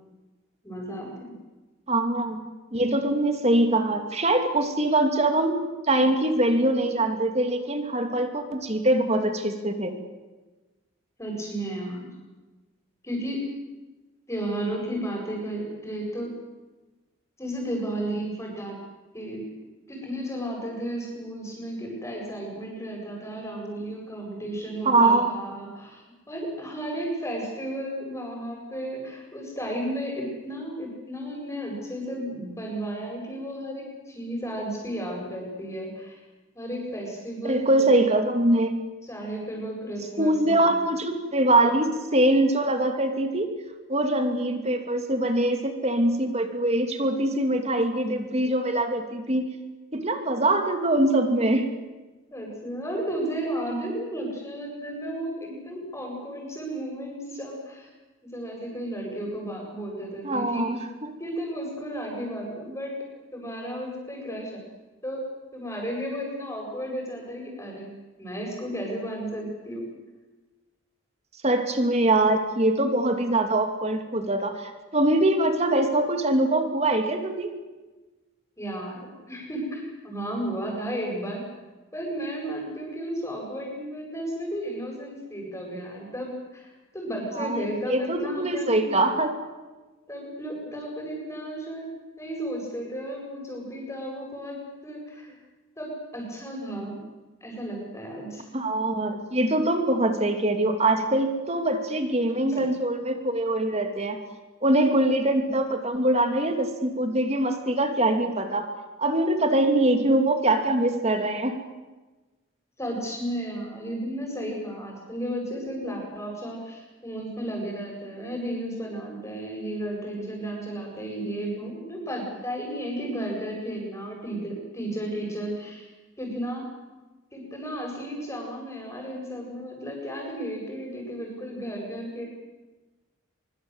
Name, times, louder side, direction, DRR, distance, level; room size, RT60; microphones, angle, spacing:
voice 1, 0.6-1.3 11.2-12.1 13.0-13.4 14.3-16.4 17.4-18.8 19.1-19.5 19.9-36.2 36.5-38.1 39.0-40.8 52.3-57.9 58.2-60.7 61.2-63.0 63.3-64.6 65.0-67.9 68.2-69.9 78.6-81.4 81.9-88.8 90.1-91.9 92.2-95.4 95.8-97.0 97.4-98.5 102.3-102.6 112.8-125.9 126.2-126.7 127.3-132.3, right 1 dB, 15° left, 0 dB, 8.0 m, -33 dB
voice 2, 1.9-2.4 2.7-9.9 24.8-25.3 37.4-38.7 40.2-43.6 43.9-49.5 49.9-51.7 60.2-61.1 71.4-77.5 87.4-89.4 98.5-104.2 104.6-108.7 109.0-111.6, right 1 dB, 30° right, 6 dB, 2.8 m, -23 dB
24.5 x 24.0 x 8.1 m, 1.2 s
head